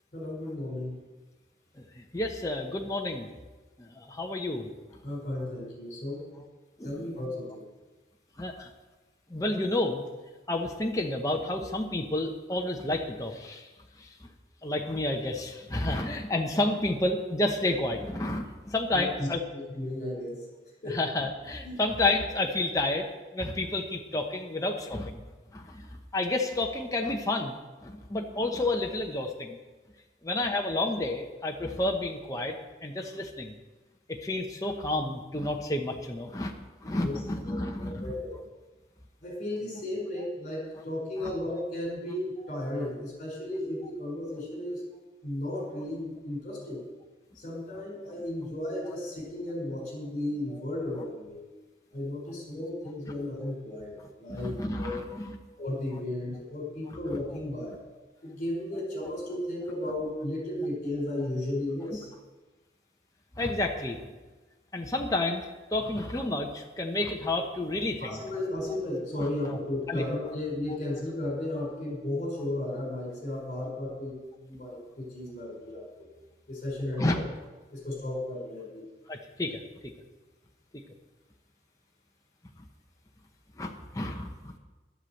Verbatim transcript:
Hello, good morning. Yes, uh, good morning. Uh, how are you? I'm fine, thank you. So, tell me about something. Uh, well, you know, I was thinking about how some people always like to talk, like me, I guess, and some people just stay quiet. Sometimes I, Feeling, I guess. sometimes I feel tired when people keep talking without stopping. I guess talking can be fun, but also a little exhausting. When I have a long day, I prefer being quiet and just listening. It feels so calm to not say much, you know. Yes, uh, you're right. I feel the same way, like talking a lot can be tiring, especially if the conversation is not really interesting. Sometimes I enjoy just sitting and watching the world around me. I notice small things when I am quiet, like birds or the wind or people walking by. It gave me a chance to think about little details I usually miss. Exactly. And sometimes talking too much can make it hard to really think. Asif भाई आसिफ भाई sorry आपको क्या Ali, ये ये cancel कर दें आपके बहुत शोर आ रहा है माइक से आप बार बार कोई माइक कोई चीज़ कर रही है आपके ये सेशन एंड कर दें इसको स्टॉप कर दें अभी अच्छा ठीक है ठीक है ठीक है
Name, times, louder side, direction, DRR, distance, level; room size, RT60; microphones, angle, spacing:
voice 1, 0.1-0.9 5.0-6.2 6.8-7.6 18.9-20.4 20.8-21.0 21.6-21.8 37.0-37.2 37.5-38.4 39.2-44.8 45.2-46.8 47.3-51.4 51.9-55.0 55.6-57.8 58.2-62.1 68.0-76.1 76.5-77.2 77.7-78.8, left 1 dB, 45° left, -1 dB, 4.4 m, -34 dB
voice 2, 1.7-3.3 3.8-4.7 6.8-7.3 8.4-8.7 9.3-10.0 10.5-13.7 14.0-14.1 14.6-19.4 20.8-23.1 23.3-25.2 25.5-29.6 30.2-32.5 32.8-33.5 34.1-36.5 36.8-38.1 41.2-41.3 42.8-42.9 47.7-47.8 48.9-49.0 52.3-52.4 54.0-55.4 55.9-56.1 56.9-57.2 63.4-64.0 64.7-65.4 65.7-68.4 69.2-69.6 69.9-70.4 73.6-73.7 77.0-77.2 79.1-79.9 83.6-84.6, left 2 dB, 20° left, 1 dB, 0.9 m, -31 dB
11.5 x 8.3 x 7.7 m, 1.2 s
head